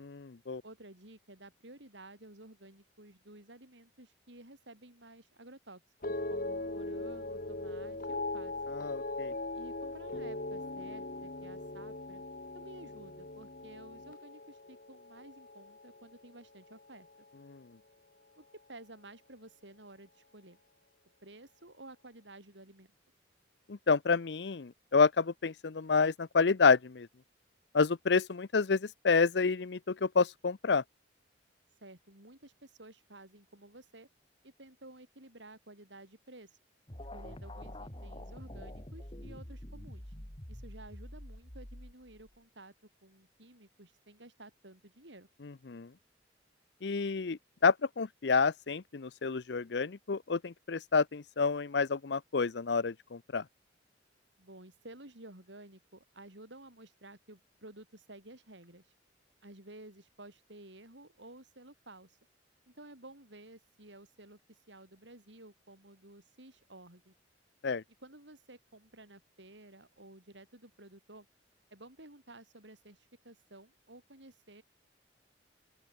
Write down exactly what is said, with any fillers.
Hum, boa. Outra dica é dar prioridade aos orgânicos dos alimentos que recebem mais agrotóxicos, como morango, tomate e alface. Ah, ok. E comprar na época certa, que é a safra, também ajuda, porque os orgânicos ficam mais em conta quando tem bastante oferta. Hum. O que pesa mais para você na hora de escolher? O preço ou a qualidade do alimento? Então, pra mim, eu acabo pensando mais na qualidade mesmo. Mas o preço muitas vezes pesa e limita o que eu posso comprar. Certo, muitas pessoas fazem como você e tentam equilibrar a qualidade e preço, escolhendo alguns itens orgânicos e outros comuns. Isso já ajuda muito a diminuir o contato com químicos sem gastar tanto dinheiro. Uhum. E dá pra confiar sempre nos selos de orgânico ou tem que prestar atenção em mais alguma coisa na hora de comprar? Bom, os selos de orgânico ajudam a mostrar que o produto segue as regras. Às vezes pode ter erro ou selo falso. Então é bom ver se é o selo oficial do Brasil, como o do CIS-ORG. E Certo. quando você compra na feira ou direto do produtor, é bom perguntar sobre a certificação ou conhecer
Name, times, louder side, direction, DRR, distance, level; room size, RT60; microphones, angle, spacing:
voice 1, 0.1-0.6 8.7-9.3 17.5-17.6 23.7-27.1 27.7-30.8 45.4-45.9 46.8-53.4 67.6-67.8, left 4 dB, 65° left, 0.6 m, -29 dB
voice 2, 0.6-8.5 9.5-12.2 12.5-17.1 18.4-20.6 21.2-22.9 31.8-34.1 34.4-36.6 37.1-40.1 40.5-42.7 43.0-45.3 54.4-58.9 59.4-62.2 62.7-67.1 68.0-71.3 71.7-74.6, right 2 dB, 80° right, 7.2 m, -53 dB
sound 1, 6.0-16.4 16.7-17.2, left 2 dB, 50° left, 2.4 m, -40 dB
sound 2, 36.9-42.4, left 1 dB, 30° left, 3.1 m, -46 dB
open air
head